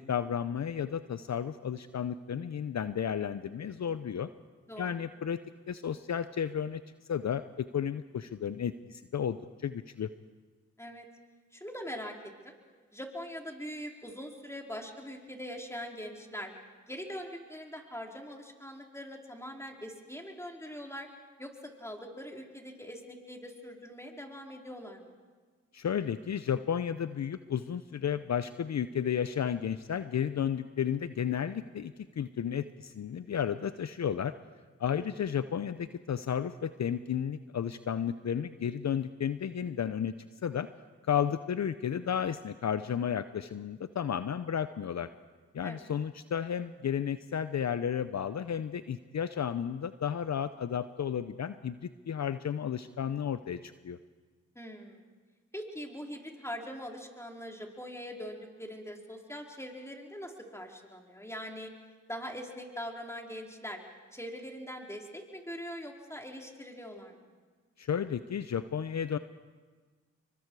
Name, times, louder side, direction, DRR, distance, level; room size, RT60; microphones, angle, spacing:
voice 1, 0.0-4.3 4.8-5.4 5.7-6.8 7.1-10.1 25.7-34.3 34.8-40.1 40.4-40.7 41.1-45.1 45.5-54.0 67.8-69.2, left 8 dB, 60° left, 13 dB, 0.7 m, -33 dB
voice 2, 11.5-12.1 12.4-12.6 12.9-16.5 16.8-21.1 21.4-25.1 45.6-45.9 54.5-55.0 55.5-61.7 62.1-63.8 64.1-67.2, equal, 10° left, 1 dB, 4.4 m, -42 dB
28.0 x 23.5 x 4.8 m, 1.4 s
supercardioid pair, 40°, 31 cm